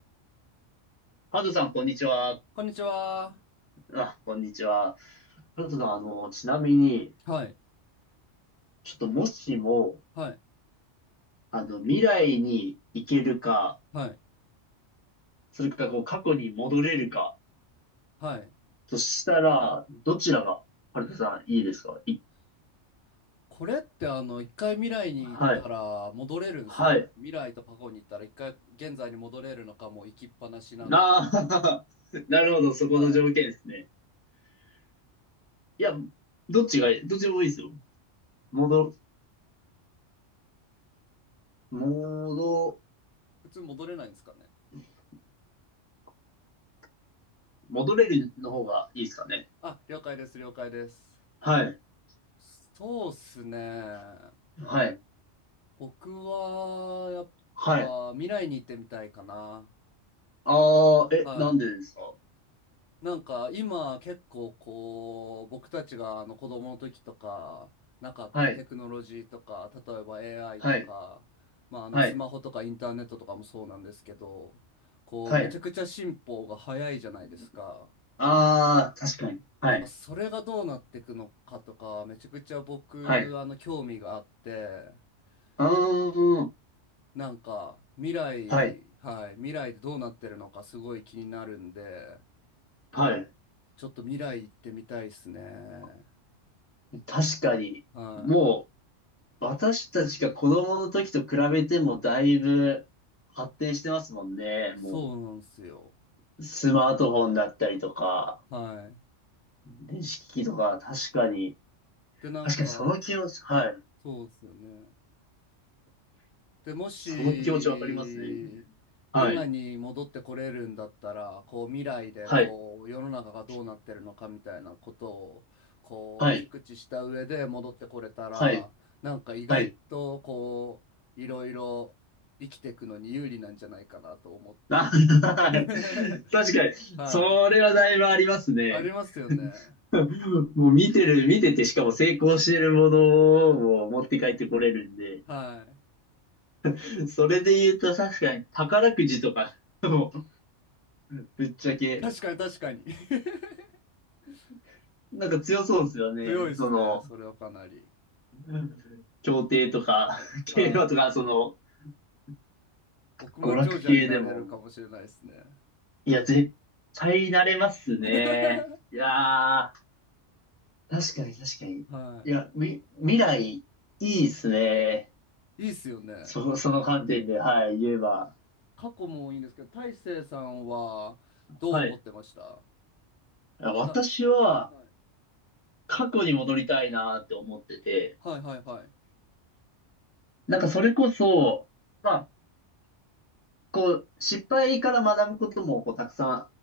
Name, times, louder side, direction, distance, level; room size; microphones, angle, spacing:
voice 1, 1.3-2.4 3.9-4.9 5.6-7.1 8.9-10.0 11.5-13.7 15.6-17.3 18.9-20.6 20.9-22.2 25.4-25.6 26.7-27.0 30.8-31.8 32.1-33.8 35.8-36.1 36.5-37.8 38.5-38.9 41.7-42.7 47.7-49.4 51.4-51.7 54.6-55.0 57.6-57.9 60.5-62.1 68.3-68.6 70.6-70.8 71.9-72.1 75.3-75.5 78.2-79.9 83.0-83.3 85.6-86.5 88.5-88.7 92.9-93.3 97.1-97.8 98.2-98.6 99.4-102.8 103.4-105.0 106.4-108.4 109.8-111.5 112.4-113.8 117.2-118.4 119.1-119.4 122.3-122.5 126.2-126.4 128.4-128.6 129.5-129.7 134.7-138.8 139.3-139.4 139.9-145.2 146.6-149.5 149.8-150.2 151.1-152.0 155.1-157.0 158.3-158.9 159.2-161.5 163.4-164.5 166.1-166.5 166.9-168.6 168.9-169.7 170.9-171.8 172.2-173.6 174.0-175.0 176.3-178.3 181.7-181.9 183.6-184.7 185.9-188.1 190.5-191.6 192.0-192.2 193.7-196.4, left 2 dB, 15° left, 0.7 m, -24 dB
voice 2, 2.6-3.4 7.3-7.5 10.2-10.3 13.9-14.1 18.2-18.5 23.5-26.8 27.2-31.2 32.9-33.2 43.5-44.2 49.6-51.0 52.4-54.3 55.8-57.3 57.7-59.7 61.2-61.5 63.0-66.9 67.2-67.7 68.0-68.3 68.6-71.1 71.7-74.5 75.1-77.9 79.7-84.9 87.1-88.7 89.0-92.2 93.8-96.0 98.0-98.3 104.9-105.9 108.5-109.0 112.2-112.9 114.0-114.9 116.6-118.6 119.2-128.7 129.0-129.7 129.9-130.8 131.2-131.9 132.4-134.8 135.5-136.2 137.0-137.3 138.7-139.7 145.3-145.8 152.0-153.7 154.2-154.5 156.2-157.8 160.5-160.8 163.2-165.5 168.0-168.8 171.9-172.2 175.6-176.3 178.8-181.1 181.6-182.6 183.8-184.0 188.2-188.9, left 5 dB, 75° left, 0.9 m, -36 dB
2.4 x 2.3 x 3.3 m
omnidirectional pair, 1.3 m